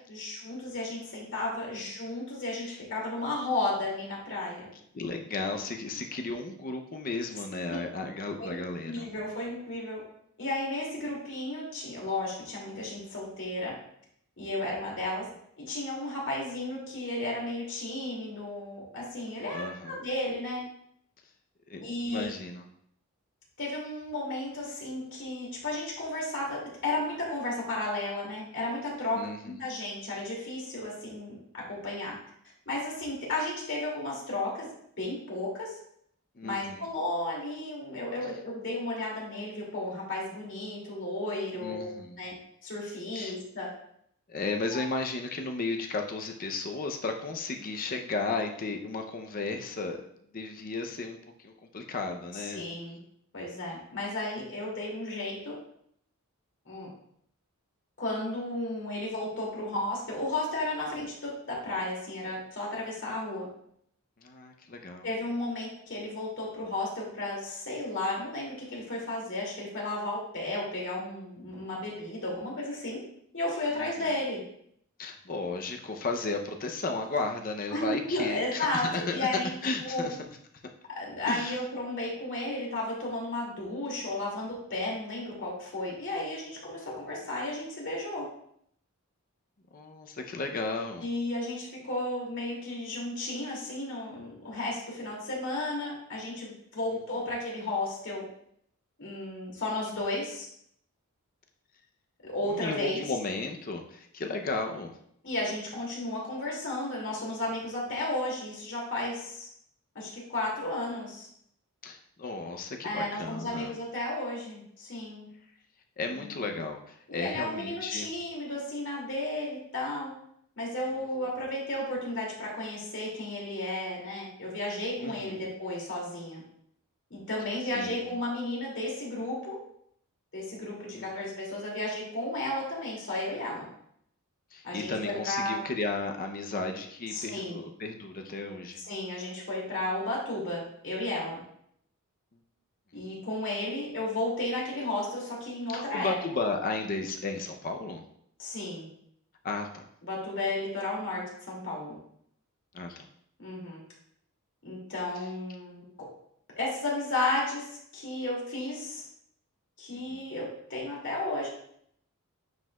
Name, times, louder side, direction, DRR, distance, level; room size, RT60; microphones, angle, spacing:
voice 1, 0.1-4.7 8.4-10.0 10.4-13.7 14.4-15.3 15.6-20.6 21.8-22.3 23.6-32.1 32.7-34.7 35.0-35.8 36.4-41.9 42.2-42.3 42.6-43.7 44.7-44.8 52.3-53.0 53.3-55.6 56.7-56.9 58.0-63.5 65.0-73.0 73.3-74.4 77.7-78.9 79.1-79.5 79.8-80.1 80.9-88.3 91.0-98.2 99.0-100.5 102.2-103.1 105.2-109.5 109.9-111.3 112.8-115.3 116.1-116.5 117.1-120.1 120.6-126.4 127.1-129.6 130.3-133.7 134.6-135.6 137.1-137.6 138.8-141.4 142.9-146.4 148.4-148.9 150.0-152.0 153.4-153.8 154.6-155.8 156.5-159.0 159.8-161.5, left 2 dB, 55° left, -3 dB, 2.4 m, -33 dB
voice 2, 4.9-9.1 19.5-20.0 21.7-22.6 29.1-29.6 36.4-36.9 41.6-42.2 43.1-43.4 44.3-50.0 50.3-52.6 64.2-65.1 73.8-73.9 75.0-80.2 81.2-81.6 84.0-84.2 89.7-91.1 102.4-104.9 111.8-113.7 116.0-118.1 124.9-125.5 127.7-128.1 130.9-131.3 134.5-138.8 142.3-142.4 145.7-148.0 149.4-149.9 152.7-153.1 159.9-160.2, left 3 dB, 40° left, 4 dB, 0.6 m, -34 dB
9.3 x 5.0 x 2.3 m, 0.68 s
head